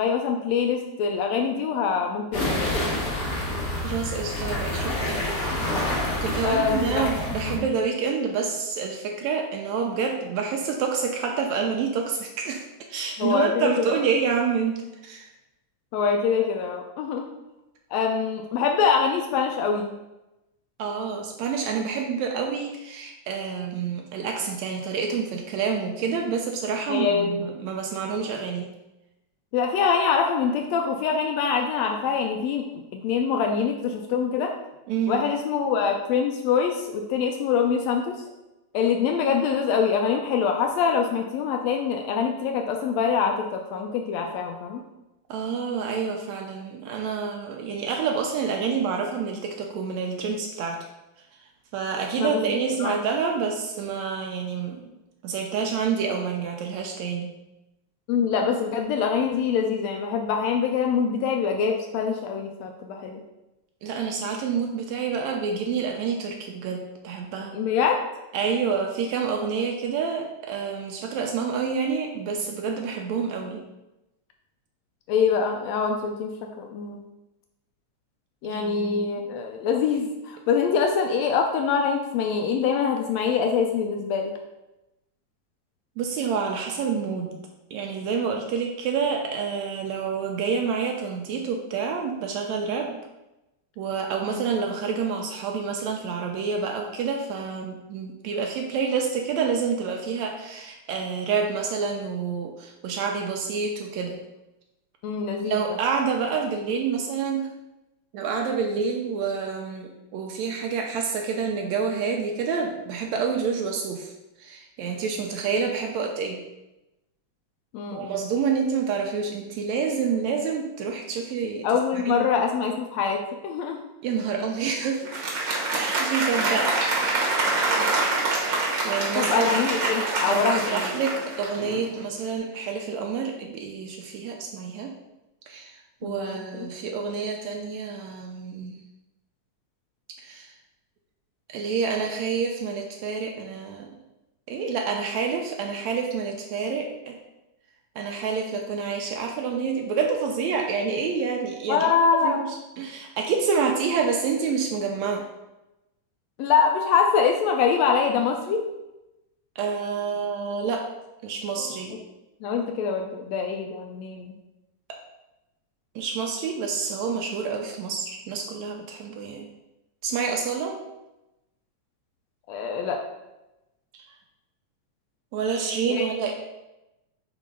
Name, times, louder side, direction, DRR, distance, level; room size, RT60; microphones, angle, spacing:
voice 1, 0.0-2.8 6.4-7.1 7.4-7.6 13.2-14.0 15.9-17.2 17.9-19.9 26.9-27.6 29.5-34.5 35.1-38.2 38.7-44.8 52.2-53.0 58.1-63.2 67.5-68.0 75.1-76.3 76.6-77.0 78.4-84.3 94.3-94.4 105.0-105.6 117.7-118.2 121.6-123.8 129.2-130.9 136.1-136.7 151.7-152.4 156.4-158.6 161.6-161.8 162.4-164.3 172.5-173.0 175.9-176.1, left 6 dB, 80° left, 3 dB, 1.6 m, -24 dB
sound 1, 2.3-7.6, left 1 dB, 50° left, 1.1 m, -28 dB
voice 2, 3.8-5.3 5.8-15.3 20.8-28.7 34.9-35.2 45.3-50.8 51.7-54.9 55.2-57.3 63.8-67.6 68.3-73.6 78.4-79.2 86.0-87.4 87.7-93.0 93.8-104.2 105.4-107.5 108.1-114.1 114.4-116.4 117.9-121.7 121.9-122.3 124.0-125.0 125.7-127.4 128.8-129.5 130.3-134.9 135.5-138.8 140.2-140.5 141.5-144.0 144.5-147.2 148.0-151.9 152.2-155.2 159.6-160.8 161.2-162.0 166.0-169.5 170.0-170.8 173.9-174.0 175.3-176.3, right 6 dB, 80° right, 2 dB, 1.8 m, -28 dB
Applause, 124.9-131.9, right 3 dB, 55° right, 1.4 m, -25 dB
5.0 x 3.7 x 5.1 m, 0.97 s
omnidirectional pair, 3.3 m